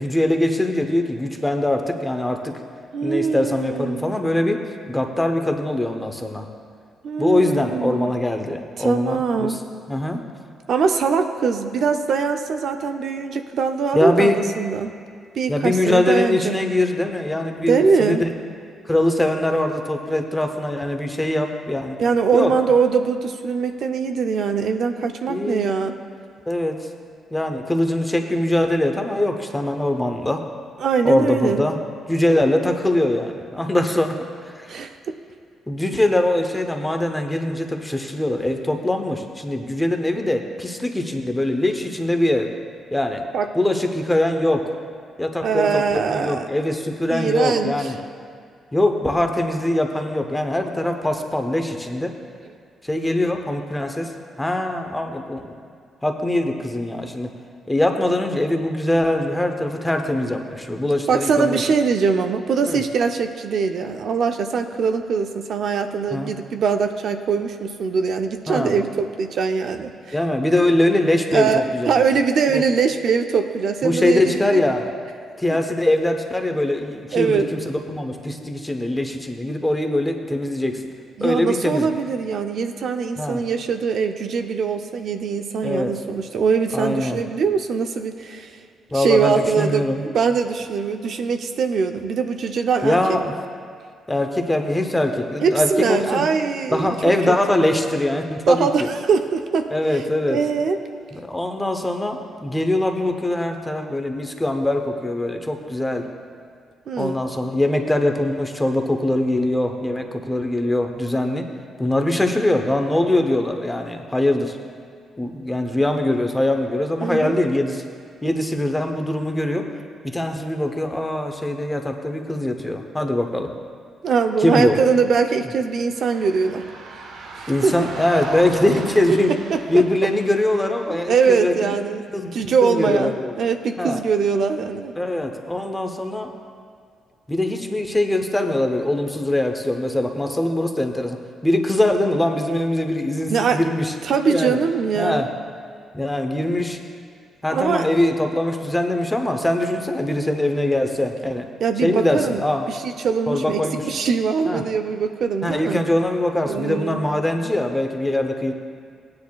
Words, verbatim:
gücü ele geçirince diyor ki güç bende artık, yani artık ne istersem yaparım falan, böyle bir gaddar bir kadın oluyor ondan sonra. Hmm. Bu o yüzden ormana geldi. Tamam. Kız. Hı hı. Ama salak kız. Biraz dayansa zaten büyüyünce krallığı alır kafasından. Bir, ya bir mücadelenin içine gir değil mi? Yani bir de kralı sevenler vardı, toplu etrafına, yani bir şey yap yani. Yani ormanda yok. Orada burada sürünmekten iyidir yani. Evden kaçmak İyi. ne ya? Evet. Yani kılıcını çek, bir mücadele et, ama yok işte hemen ormanda. Aynen orada öyle. Burada cücelerle takılıyor yani. Ondan sonra cüceler o şeyden, madenden gelince tabii şaşırıyorlar. Ev toplanmış. Şimdi cücelerin evi de pislik içinde, böyle leş içinde bir ev. Yani bak, bulaşık yıkayan yok. Yatakları toplayan yok. Evi süpüren İğrenç. yok yani. Yok bahar temizliği yapan yok. Yani her taraf paspal, leş içinde. Şey geliyor, Pamuk Prenses. Ha, hakkını yedik kızın ya şimdi. E yatmadan önce evi bu güzel, her tarafı tertemiz yapmış. Bak sana bir şey diyeceğim ama. Burası hiç gerçekçi değil yani. Allah aşkına, sen kralın kızısın. Sen hayatına ha. gidip bir bardak çay koymuş musundur yani. Gideceksin de ev toplayacaksın yani. Yani bir de öyle öyle leş bir ev toplayacaksın. Ha öyle bir de öyle leş bir ev toplayacaksın. Bu şeyde çıkar ya. T L C'de evler çıkar ya, böyle iki yıldır evet. kimse dokunmamış, pislik içinde, leş içinde. Gidip orayı böyle temizleyeceksin. Öyle ya bir temizlik. Olabilir yani? Yedi tane insanın ha. yaşadığı ev, cüce bile olsa yedi insan evet. yani sonuçta. O evi sen Aynen. düşünebiliyor musun? Nasıl bir Vallahi şey var? Ben de düşünemiyorum. Düşünmek istemiyorum. Bir de bu cüceler ya, erkek. Erkek erkek, hepsi erkek. Hepsi erkek Ay, daha ev erkek. daha da leştir yani. Daha da. evet evet. Ee? Ondan sonra geliyorlar, bir bakıyorlar her taraf böyle miskü amber kokuyor, böyle çok güzel. Hmm. Ondan sonra yemekler yapılmış, çorba kokuları geliyor, yemek kokuları geliyor düzenli. Bunlar bir şaşırıyor. Ya ne oluyor diyorlar yani, hayırdır? Yani rüya mı görüyoruz, hayal mi görüyoruz, ama hmm. hayal değil. Yedisi, yedisi birden bu durumu görüyor. Bir tanesi bir bakıyor, aa şeyde yatakta bir kız yatıyor. Hadi bakalım. Ha, bu Kim hayatlarında bu? belki ilk kez bir insan görüyorlar. İnsan, evet belki de ilk kez birbirlerini görüyorlar ama yani evet yani cüce olmayan evet bir kız ha. görüyorlar yani. Evet, ondan sonra bir de hiçbir şey göstermiyorlar, böyle olumsuz reaksiyon. Mesela bak, masalın burası da enteresan. Biri kızar değil mi? Lan bizim evimize biri izinsiz ne, girmiş. Tabii yani, canım ya. Ha. Yani girmiş. Ha ama, tamam evi toplamış, düzenlemiş, ama sen düşünsene biri senin evine gelse. Yani ya şey mi dersin? Aa, bir şey çalınmış, eksik bir şey var mı ha. diye bir bakarım. Ha, ilk önce ona bir bakarsın. Bir de bunlar madenci ya, belki bir yerde kıyıp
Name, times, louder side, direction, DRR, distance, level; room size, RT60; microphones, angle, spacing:
voice 1, 0.0-2.5 3.0-4.6 4.9-6.4 7.2-9.6 9.9-10.2 13.9-14.4 15.5-18.3 18.8-22.0 22.3-22.5 25.3-25.7 26.5-26.9 27.3-30.4 31.0-31.8 32.1-34.1 34.4-34.7 35.7-42.5 42.9-43.2 43.5-44.6 45.2-48.0 48.7-52.1 52.8-54.1 54.4-55.6 56.0-57.3 57.7-61.6 62.7-62.8 66.1-66.3 68.5-68.8 70.1-72.1 72.5-72.6 73.8-74.9 75.4-80.8 81.2-81.9 83.2-83.4 85.6-85.9 86.7-87.2 88.9-90.0 92.8-93.3 94.1-96.2 96.7-98.9 99.7-100.4 101.1-106.1 107.0-111.4 111.8-114.6 115.2-117.8 118.2-119.6 120.0-123.5 124.4-124.8 127.5-129.3 129.7-131.8 132.1-133.3 133.8-134.0 135.0-136.3 137.3-143.9 144.3-144.6 145.0-145.3 145.9-146.8 147.4-151.5 151.8-152.6 153.3-153.9 154.4-154.6 155.4-158.5, left 1 dB, 5° left, 4 dB, 0.7 m, -22 dB
voice 2, 2.9-4.2 7.0-8.1 8.8-9.6 10.7-14.9 15.3-16.6 17.7-18.2 22.0-26.0 30.8-31.7 34.7-35.1 43.3-43.5 45.4-46.5 47.1-47.7 61.1-70.2 71.3-71.6 71.9-74.6 77.1-77.5 81.2-88.5 88.9-89.8 90.1-93.0 95.4-96.9 97.3-97.4 98.5-99.7 100.3-100.8 106.9-107.2 117.0-117.4 124.0-126.6 127.4-127.9 129.1-129.2 129.5-129.8 131.1-132.0 132.3-134.9 143.3-143.6 144.0-145.3 147.5-147.9 151.6-152.4 152.7-155.8 156.5-157.0, right 5 dB, 55° right, 6 dB, 0.5 m, -22 dB
sound 1, 126.0-131.1, right 4 dB, 70° right, 1.0 m, -38 dB
18.0 x 9.5 x 2.3 m, 2.2 s
cardioid pair, 165°, 0 cm